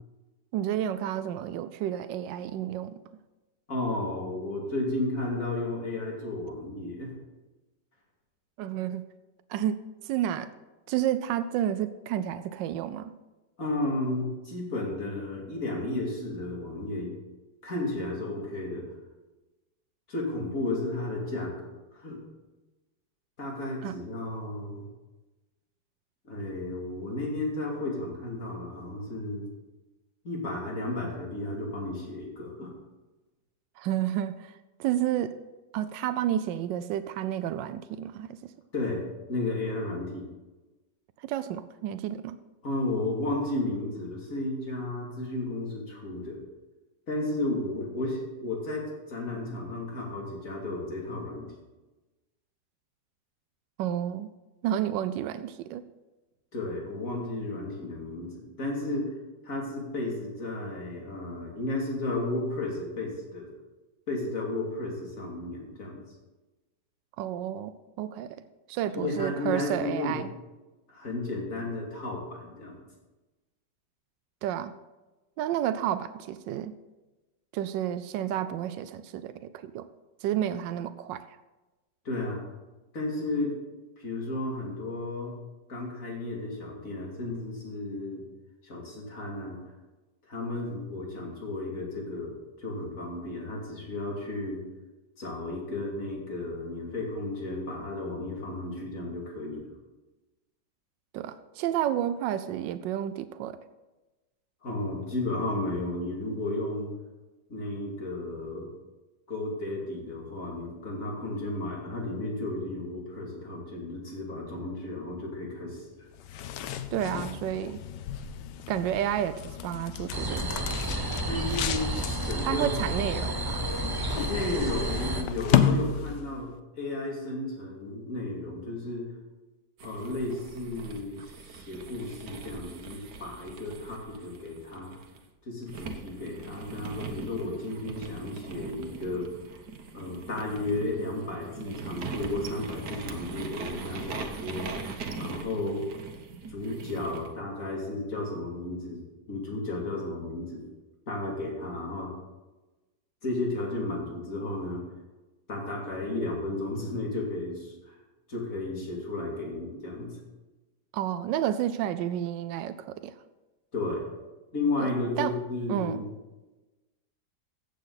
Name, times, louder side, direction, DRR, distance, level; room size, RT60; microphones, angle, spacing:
voice 1, 0.5-3.0 8.6-9.0 9.5-10.5 10.9-13.1 23.8-24.0 33.8-35.4 35.7-38.5 41.2-42.4 53.8-54.3 54.6-55.8 67.2-68.4 68.7-70.3 74.4-74.7 75.4-76.7 77.5-79.9 80.2-81.2 101.1-103.6 116.9-117.8 118.7-120.6 122.4-123.7 160.9-163.1 164.8-165.3 165.7-166.0, right 11 dB, 85° right, 12 dB, 1.3 m, -31 dB
voice 2, 3.7-7.1 13.6-17.2 17.6-18.9 20.1-22.2 23.4-24.8 26.2-29.5 30.2-32.7 38.7-39.0 39.3-40.3 42.6-46.4 47.1-51.5 56.5-59.1 59.4-63.5 64.1-66.0 68.9-70.2 70.9-72.8 82.0-82.4 82.9-83.6 84.0-85.3 85.7-88.2 88.6-89.6 90.3-92.3 92.6-94.6 95.2-99.7 104.6-106.9 107.5-108.7 109.3-116.1 121.3-122.7 123.0-123.1 124.3-129.1 129.8-135.0 135.4-139.4 139.9-144.7 145.2-145.9 146.5-150.6 151.1-152.1 153.2-154.8 155.5-158.0 158.3-160.2 163.7-164.0 164.5-166.1, left 2 dB, 50° left, -1 dB, 3.0 m, -33 dB
sound 1, 116.1-126.5, left 8 dB, 75° left, 1.3 m, -32 dB
sound 2, 120.1-125.2, right 2 dB, 30° right, 0.4 m, -31 dB
sound 3, 129.8-135.2 135.7-147.3, right 4 dB, 65° right, 1.6 m, -41 dB
14.5 x 7.8 x 4.1 m, 1.1 s
omnidirectional pair, 1.9 m